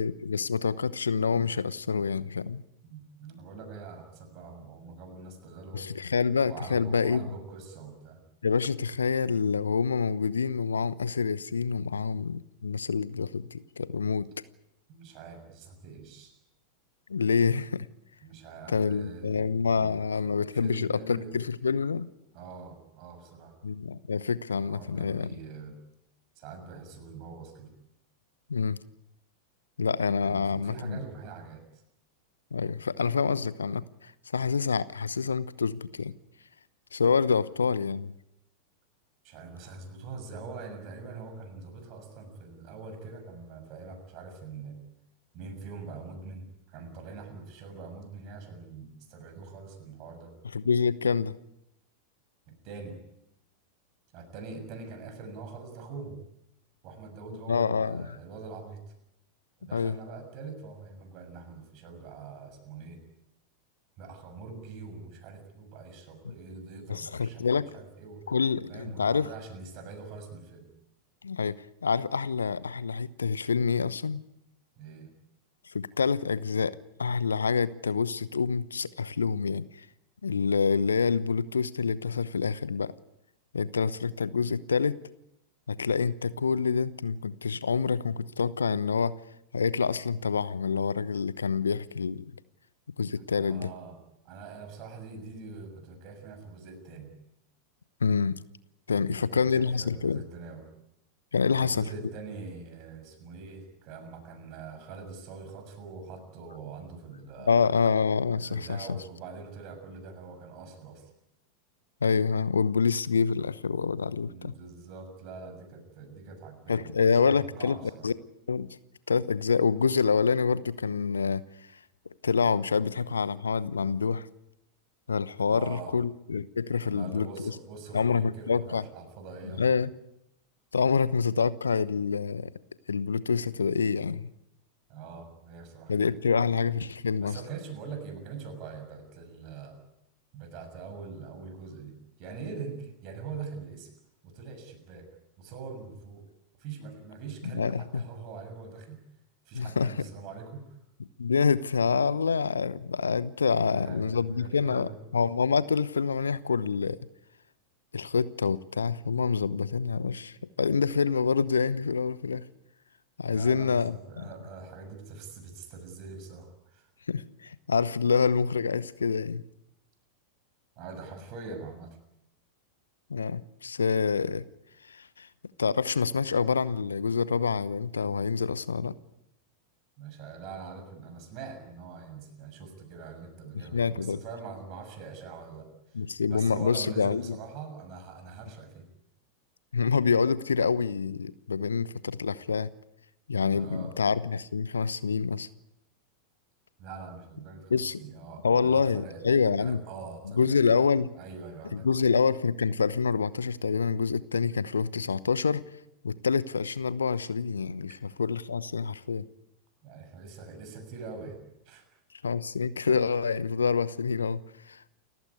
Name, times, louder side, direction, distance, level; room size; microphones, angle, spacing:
voice 1, 0.0-2.6 5.7-7.2 8.4-14.3 17.1-17.9 18.7-22.1 23.6-25.3 28.5-28.8 29.8-31.0 32.5-36.1 36.9-38.1 50.5-51.4 57.5-58.0 59.7-60.0 66.2-66.3 66.9-67.7 68.3-69.3 71.2-74.2 75.7-79.9 80.2-82.9 83.5-85.0 85.7-89.1 89.5-92.3 93.0-93.7 98.0-98.3 98.9-100.2 101.3-101.9 107.5-109.0 112.0-114.5 116.7-117.8 118.0-118.1 118.5-118.7 119.1-121.4 122.2-124.3 125.1-127.5 127.9-128.8 129.6-129.9 130.7-132.5 132.9-134.3 135.9-137.4 147.4-148.0 149.5-150.1 151.2-157.0 157.9-162.4 163.2-164.3 167.1-169.4 173.1-174.4 174.9-175.3 175.6-179.0 183.5-184.2 185.9-187.4 189.7-192.7 193.3-195.5 197.7-198.0 198.4-199.8 200.3-201.1 201.7-205.6 206.0-209.2 212.2-214.4 214.7-214.8, left 5 dB, 75° left, 0.9 m, -27 dB
voice 2, 2.8-6.1 6.4-8.2 14.9-16.3 18.2-21.4 22.3-23.6 24.7-25.7 26.3-27.7 30.2-31.8 39.2-44.8 45.3-50.3 52.5-53.0 54.1-56.2 56.8-58.8 59.6-63.0 64.0-68.3 68.7-70.7 74.8-75.1 93.4-94.0 94.2-97.1 98.9-100.7 101.5-107.6 108.3-111.1 114.2-118.1 125.4-126.0 126.8-129.6 134.9-136.4 137.2-139.8 140.3-143.9 144.2-145.1 145.4-146.3 146.6-149.0 149.5-150.8 153.5-155.0 163.2-166.9 170.8-172.0 180.0-188.9 193.5-193.9 196.8-199.3 199.6-200.9 201.1-202.1 209.8-211.8, right 4 dB, 40° right, 6.6 m, -43 dB
29.0 x 15.5 x 9.6 m
figure-of-eight pair, 90°, 0 cm